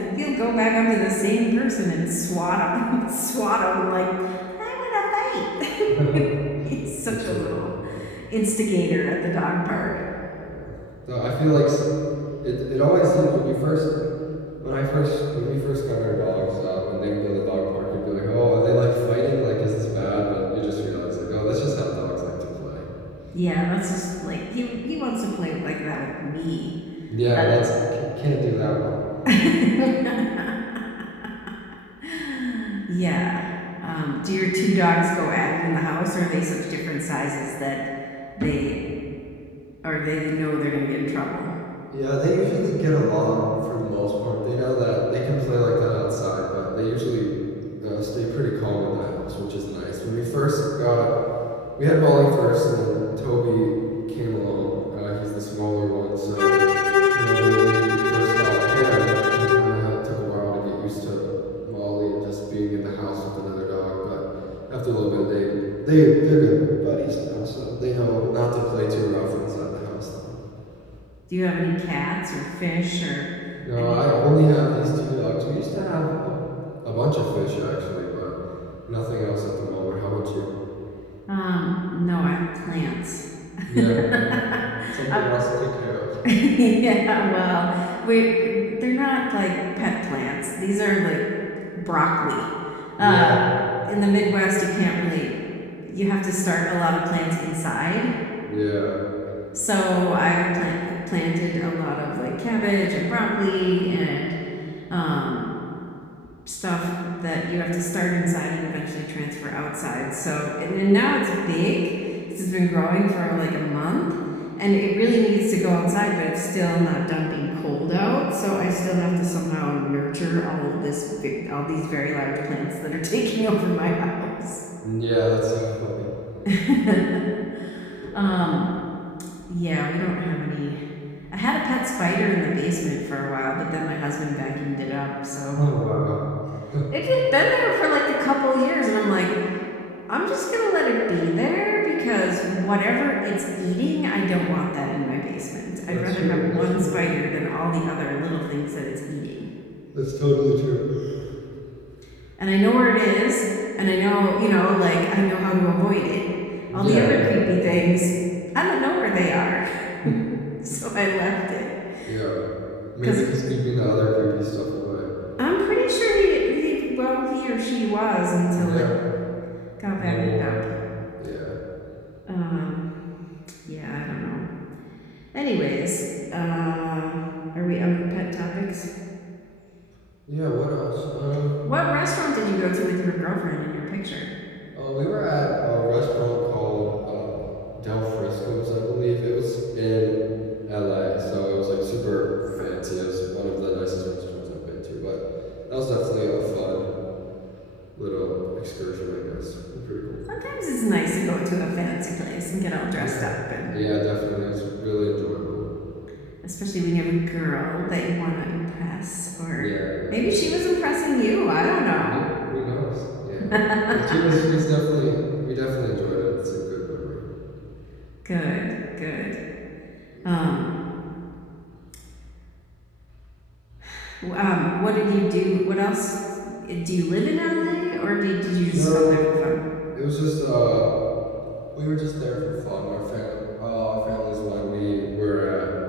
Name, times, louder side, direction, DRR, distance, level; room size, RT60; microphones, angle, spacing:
voice 1, 0.0-6.2 6.6-10.0 23.3-26.7 27.3-27.5 29.3-30.9 31.2-31.6 32.0-33.5 33.8-37.9 38.4-38.7 39.8-41.6 71.3-73.3 73.8-74.0 81.3-83.2 83.6-85.3 86.2-91.2 91.7-93.5 93.9-95.4 95.8-98.2 99.5-104.4 104.7-105.5 106.5-114.2 114.6-124.5 126.5-127.2 127.5-128.8 129.5-130.9 131.3-135.6 136.9-139.6 140.1-149.5 152.4-158.1 158.5-160.2 160.6-162.2 163.0-163.3 165.4-168.8 169.8-170.6 172.3-172.9 173.7-174.5 175.3-176.0 176.3-177.2 177.5-178.9 181.7-184.3 200.3-203.8 206.4-209.7 210.1-212.2 213.4-214.2 218.2-219.4 220.2-220.8 223.8-226.1 226.4-229.6, equal, 10° left, -2 dB, 0.4 m, -23 dB
voice 2, 7.3-7.8 9.7-10.0 10.4-10.7 11.1-11.9 12.4-13.9 14.6-22.9 27.1-29.0 38.4-38.5 41.9-47.3 47.8-51.2 51.8-53.7 54.1-56.5 57.1-61.3 61.6-64.2 64.7-70.3 73.6-76.4 76.8-78.3 78.9-80.5 83.7-84.0 85.0-86.1 93.0-93.4 98.4-99.0 124.8-126.1 127.9-128.4 135.5-136.2 136.7-136.9 145.9-146.9 149.9-151.3 156.7-157.4 160.0-160.1 162.1-162.4 162.9-165.1 168.6-169.0 170.0-170.6 171.2-171.6 180.3-181.6 184.7-187.5 187.8-190.2 190.7-195.2 195.7-196.9 198.0-200.2 203.0-203.3 203.7-205.7 209.5-210.4 212.1-213.5 214.1-217.2 220.1-220.3 228.7-229.2 229.9-230.9 231.8-235.7, equal, 50° right, -4 dB, 1.2 m, -23 dB
Bowed string instrument, 56.4-59.8, left 6 dB, 85° left, 0.3 m, -20 dB
5.2 x 4.9 x 4.8 m, 2.7 s
head